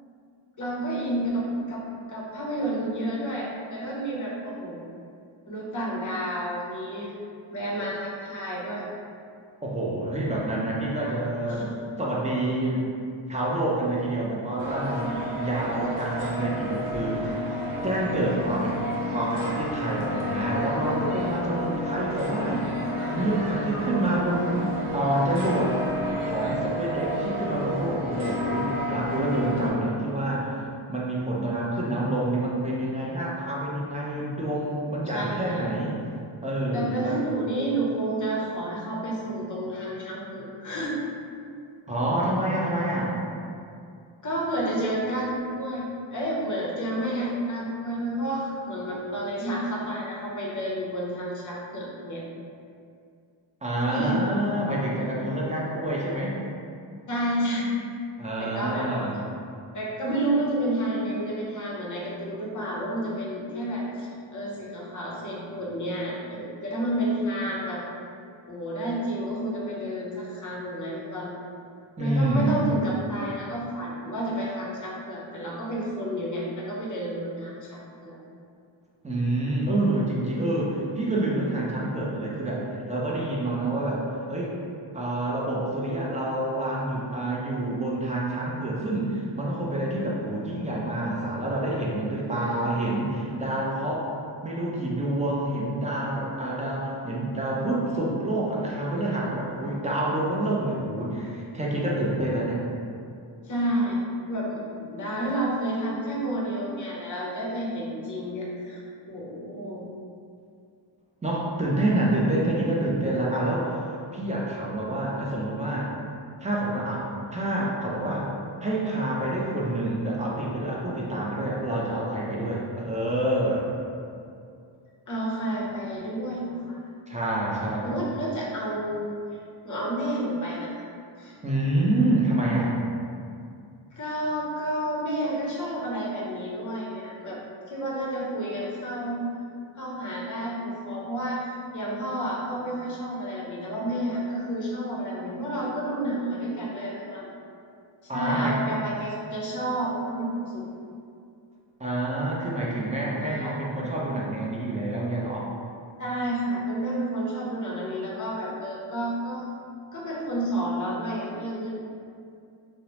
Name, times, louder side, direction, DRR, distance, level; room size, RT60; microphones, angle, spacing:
voice 1, 0.6-4.8 5.5-7.2 7.5-8.8 11.5-11.7 21.2-21.3 29.4-29.7 35.0-35.7 36.7-41.0 44.2-52.2 53.9-54.3 57.1-57.7 58.4-59.1 59.7-67.8 68.5-71.3 72.0-78.2 92.3-92.6 103.4-108.8 109.1-109.8 125.1-126.8 127.8-130.7 131.2-131.4 133.9-137.4 137.7-139.3 139.7-147.3 148.0-150.6 153.1-153.6 156.0-159.5 159.9-161.7, right 1 dB, 40° left, -4 dB, 0.6 m, -30 dB
voice 2, 9.6-11.6 12.0-12.8 13.3-17.5 17.8-18.8 19.1-22.7 23.1-24.5 24.9-25.8 26.2-36.0 36.4-37.2 41.9-43.1 53.6-56.4 58.2-59.3 72.0-72.7 79.0-84.6 84.9-94.1 94.4-102.6 111.2-113.8 114.1-115.9 116.4-117.1 117.3-118.3 118.6-123.8 127.1-127.9 131.4-132.8 148.1-148.6 151.8-155.5, right 1 dB, 15° right, -5 dB, 0.4 m, -27 dB
sound 1, 14.6-29.7, left 1 dB, 70° right, 0.7 m, -31 dB
2.8 x 2.0 x 2.9 m, 2.4 s
wide cardioid pair, 85°, 50 cm